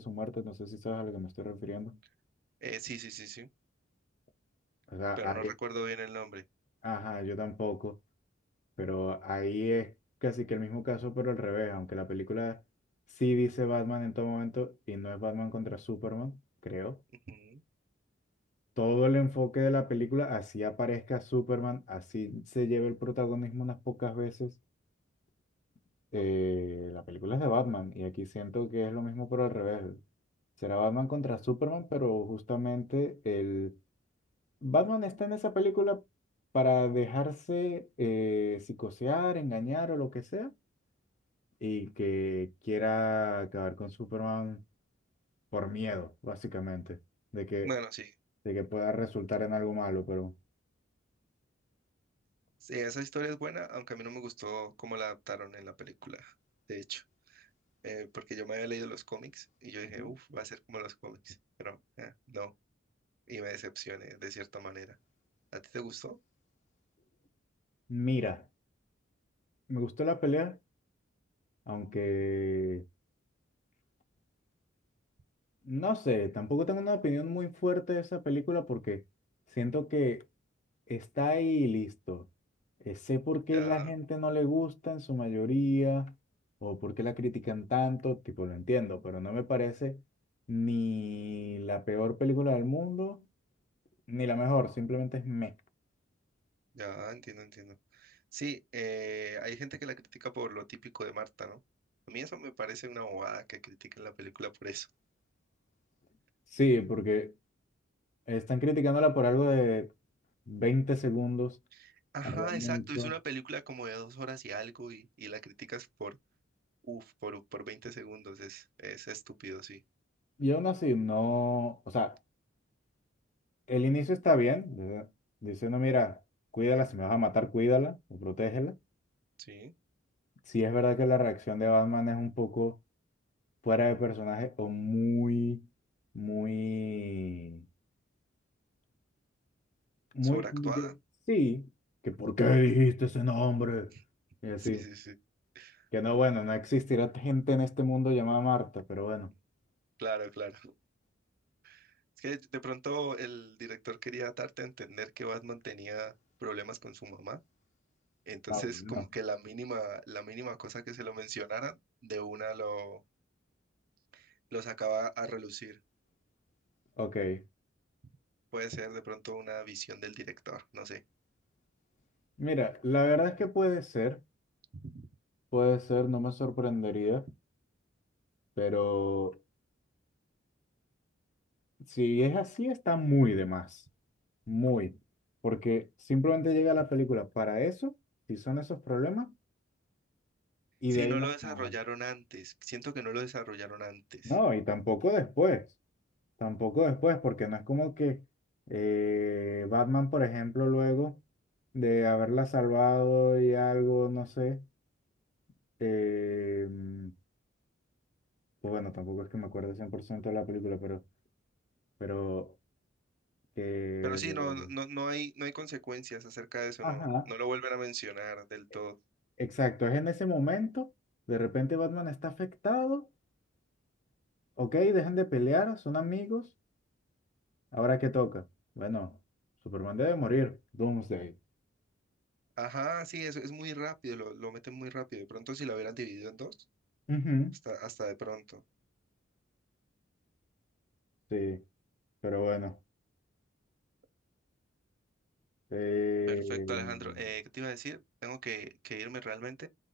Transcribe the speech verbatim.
su muerte, no sé si sabes a lo que me estoy refiriendo. Eh, sí, sí, sí, sí, O sea, pero no ahí, recuerdo bien el nombre. ajá, yo tampoco, pero ahí es casi que el mismo caso, pero al revés, aunque la película sí dice Batman en todo momento y no es Batman contra Superman, creo. Ujú. Todo el enfoque de la película, así aparezca Superman, así se lleve el protagonismo unas pocas veces. Eh, la película es de Batman y aquí siento que es lo mismo pero al revés. Será Batman contra Superman, pero justamente el Batman está en esa película para dejarse eh, psicosear, engañar o lo que sea y que quiera acabar con Superman por miedo, básicamente, de que, Bueno, sí. de que pueda resultar en algo malo, pero Sí, esa historia es buena, aunque a mí no me gustó cómo la adaptaron en la película, de hecho. Eh, porque yo me había leído los cómics y yo dije, uff, va a ser como los cómics, pero eh, no, y me decepcioné de cierta manera. ¿A ti te gustó? mira, me gustó la pelea, aunque no sé, tampoco tengo una opinión muy fuerte de esa película porque siento que está ahí y listo. Eh, sé por qué la Ya, gente no le gusta en su mayoría o por qué la critican tanto, tipo lo entiendo, pero no me parece ni la peor película del mundo ni la mejor, simplemente es me. ya, entiendo, entiendo. Sí, eh, hay gente que la critica por lo típico de Marta, ¿no? A mí eso me parece una bobada que critiquen la película por eso. Sí, porque están criticándola por algo de veinte segundos, algo Ajá, exacto, es mucho. una película como de dos horas y algo y, y la criticas por, uf, por, por veinte segundos, es, es estúpido, sí. Y aún así, no, o sea, el inicio está bien, ¿verdad? Diciendo, mira, cuídala, si me vas a matar, cuídala o protégela. Sí, Sí es verdad que la reacción de Batman es un poco fuera de personaje o muy, muy, muy, como que, sobreactuada. sí, que ¿por qué dijiste ese nombre? Y Sí, así, sí, sí. que no, bueno, no existirá gente en este mundo llamada Marta, pero bueno, Claro, claro. Es que de pronto el director quería darte a entender que Batman tenía problemas con su mamá. ah, Entonces, como no, que la mínima, la mínima cosa que se lo mencionara, de una lo, lo sacaba a relucir. ok, Puede ser de pronto una visión del director, no sé. mira, la verdad es que puede ser, puede ser, no me sorprendería, pero si es así, está muy de más. Muy. Porque simplemente llega la película para eso, si son esos problemas, y de Sí, ahí no lo más nada. desarrollaron antes. Siento que no lo desarrollaron antes. No, y tampoco después. Tampoco después, porque no es como que eh, Batman, por ejemplo, luego de haberla salvado y algo, no sé. eh, pues bueno, tampoco es que me acuerde cien por ciento de la película, pero, pero Pero sí, no, que... no, no hay, no hay consecuencias acerca de eso, no, Ajá, no lo vuelven a mencionar del todo. exacto, es en ese momento, de repente Batman está afectado. Ok, dejen de pelear, son amigos. Ahora qué toca. Bueno, Superman debe morir. Doomsday. Ajá, sí, eso es muy rápido, lo, lo meten muy rápido. De pronto si lo hubieran dividido en dos, Ujú, hasta, hasta de pronto. sí, pero bueno. Perfecto, Eh, Alejandro. Eh, ¿qué te iba a decir? Tengo que, que irme realmente.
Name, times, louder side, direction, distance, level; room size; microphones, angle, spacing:
voice 1, 0.0-2.0 4.9-5.5 6.8-7.9 8.8-9.9 10.2-12.6 13.2-16.4 16.6-17.0 18.8-24.5 26.1-30.0 30.6-33.7 34.6-36.0 36.5-40.5 41.6-44.6 45.5-47.0 47.3-47.7 48.4-50.3 67.9-68.4 69.7-70.6 71.7-72.8 75.6-79.0 79.6-80.2 80.9-82.2 82.8-86.1 86.6-90.0 90.5-93.3 94.1-95.5 106.5-107.3 108.3-109.9 110.5-111.6 112.3-113.1 120.4-122.2 123.7-125.1 125.4-126.2 126.5-128.7 130.5-132.7 133.6-135.7 136.1-137.6 140.1-140.9 141.3-141.7 142.0-143.9 144.4-144.8 145.9-149.3 158.5-158.9 167.0-167.4 172.4-174.2 175.5-177.3 178.6-179.4 181.9-183.8 184.5-185.0 185.4-187.9 188.3-189.3 190.8-191.7 194.2-195.7 196.4-198.2 198.7-201.2 201.7-204.6 205.8-207.1 208.6-211.0 212.0-212.5 213.6-214.5 216.8-217.3 219.4-220.9 221.3-223.1 224.6-226.5 227.7-228.4 228.8-229.1 229.7-231.3 237.1-237.5 241.3-241.6 242.2-242.8 245.7-247.1, left 2 dB, 35° left, 0.5 m, -30 dB
voice 2, 2.6-3.5 5.2-6.4 17.3-17.6 47.6-48.1 52.6-56.3 56.7-57.0 57.3-57.5 57.8-62.5 63.3-65.0 65.5-66.2 83.5-83.9 96.7-101.6 102.1-104.9 111.8-116.2 116.8-119.8 129.4-129.7 140.2-140.9 144.6-145.1 145.6-145.8 150.0-150.7 151.6-151.9 152.2-156.1 156.4-157.4 158.3-163.0 164.1-165.8 168.5-171.0 174.8-175.1 190.9-194.3 214.0-218.9 232.6-236.6 237.7-238.6 246.3-249.7, right 4 dB, 50° right, 0.5 m, -39 dB
3.9 x 2.3 x 3.9 m
head